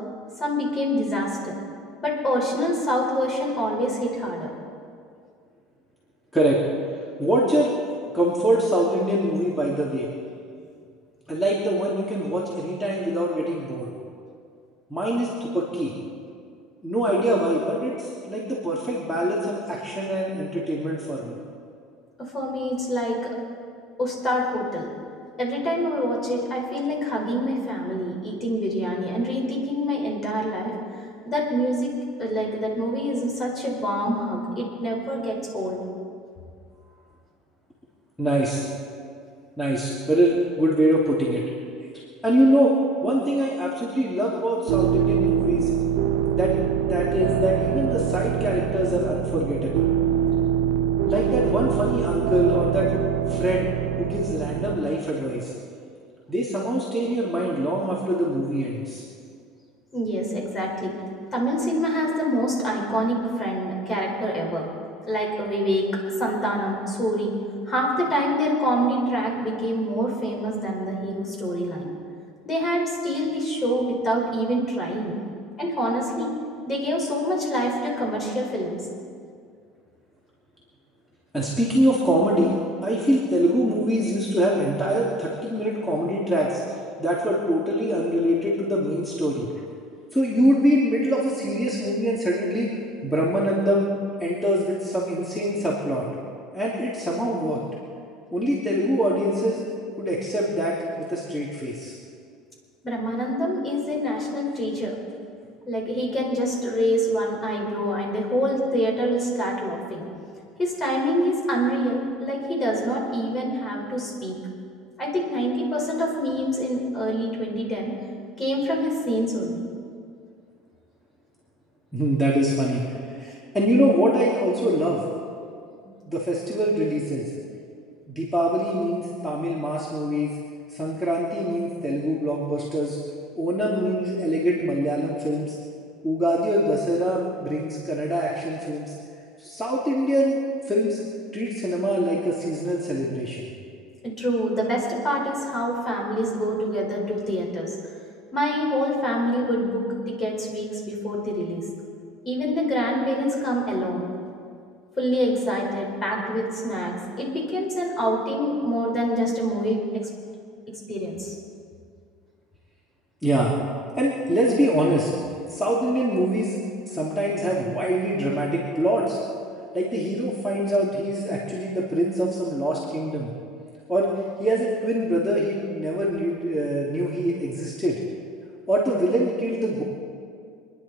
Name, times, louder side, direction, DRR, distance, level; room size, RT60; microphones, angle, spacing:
voice 1, 0.4-1.6 2.0-4.5 22.2-23.4 24.0-24.9 25.4-31.9 32.2-35.8 59.9-60.9 61.3-64.7 65.1-67.3 67.7-71.9 72.4-75.1 75.6-76.3 76.6-78.8 102.8-104.9 105.7-110.0 110.6-114.4 115.0-118.0 118.4-119.7 144.0-147.7 148.3-151.6 152.2-154.1 155.0-160.1 160.7-161.4, equal, 25° left, -1 dB, 5.0 m, -26 dB
voice 2, 6.3-6.6 7.2-7.7 8.1-10.1 11.3-13.9 14.9-15.9 16.8-21.3 38.2-38.6 39.6-41.4 42.2-42.7 43.0-45.7 46.3-46.6 46.8-49.9 51.1-52.9 53.3-53.7 54.0-55.5 56.3-59.0 81.3-82.5 82.8-86.6 87.0-89.5 90.1-92.7 93.0-93.9 94.2-96.1 96.5-97.6 98.3-99.6 100.0-101.9 121.9-125.0 125.9-127.3 128.1-130.3 130.7-133.0 133.4-135.6 136.0-138.9 139.4-140.4 140.6-141.0 141.3-143.4 163.2-163.5 164.0-165.1 165.5-166.6 166.9-169.2 169.7-173.3 173.9-178.0 178.7-179.8, equal, 5° left, -6 dB, 2.7 m, -24 dB
sound 1, 44.7-54.8, right 10 dB, 80° right, 0.9 m, -24 dB
27.0 x 11.0 x 4.3 m, 2.2 s
supercardioid pair, 120°, 0 cm